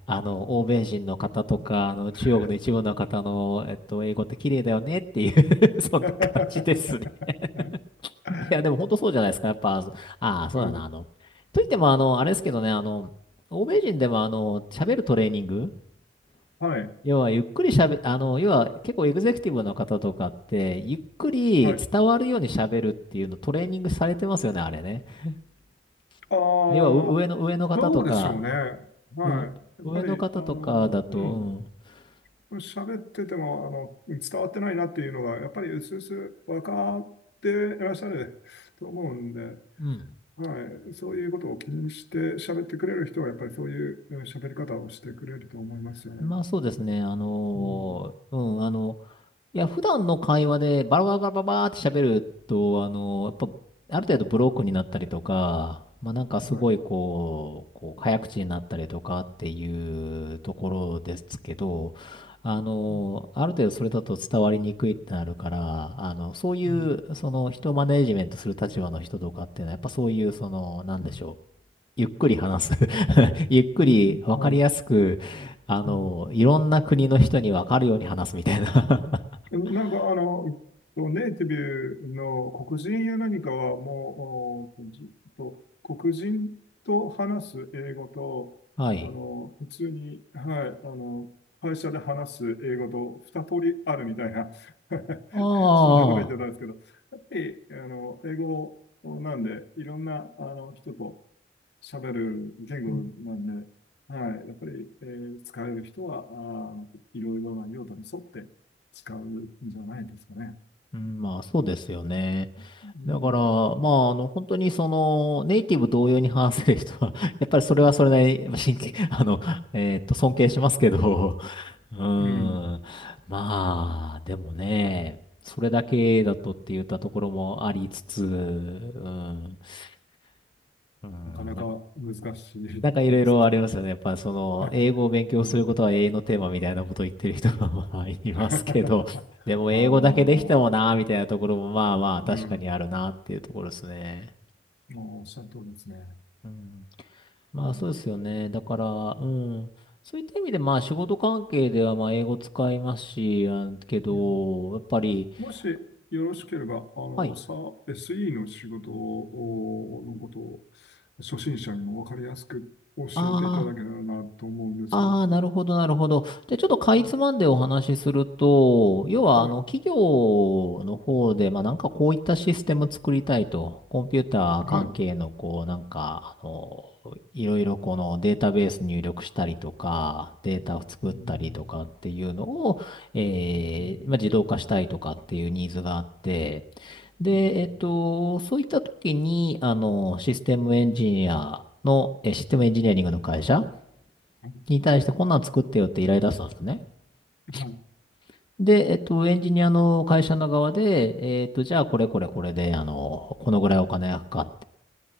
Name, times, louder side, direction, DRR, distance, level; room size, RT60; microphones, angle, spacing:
voice 1, 0.1-6.0 8.5-11.0 11.5-13.1 13.5-15.7 17.1-25.4 26.7-27.8 28.1-28.3 29.2-29.4 29.8-30.3 30.7-31.6 39.8-40.0 46.2-48.9 49.5-52.2 52.5-53.5 53.9-71.3 72.0-79.2 88.8-89.1 95.3-96.3 102.9-103.0 110.9-112.7 113.0-125.2 125.5-129.9 131.0-131.6 132.8-139.0 139.5-144.3 146.4-146.8 147.5-149.7 150.1-155.2 157.2-157.3 163.2-163.6 164.9-193.7 194.7-196.8 197.5-197.6 198.6-204.6, left 1 dB, 30° left, 6 dB, 0.6 m, -24 dB
voice 2, 6.0-7.0 7.2-7.3 7.6-7.7 8.2-8.6 10.5-10.8 16.6-16.9 21.6-21.8 26.3-27.2 27.7-31.5 32.5-37.1 37.4-39.6 40.4-46.4 47.5-48.1 56.4-56.7 66.6-66.9 71.0-71.2 73.8-74.6 75.8-76.1 79.5-80.6 81.0-85.6 85.9-86.5 86.9-88.5 89.0-91.3 91.6-96.8 97.1-98.7 99.0-101.2 101.8-103.7 104.1-108.5 109.1-110.6 112.6-113.5 122.2-122.7 131.3-133.3 133.6-133.7 134.6-134.9 135.4-135.6 138.4-139.2 139.5-140.6 142.2-142.7 144.9-146.1 147.6-147.9 154.1-154.5 155.4-155.9 156.1-162.7 163.0-165.2 167.0-167.1 169.4-169.6 174.6-174.9 181.0-181.7 187.3-187.9 194.4-194.6 197.5-197.8, left 3 dB, 65° left, 12 dB, 0.8 m, -31 dB
18.0 x 11.0 x 7.4 m, 0.76 s
head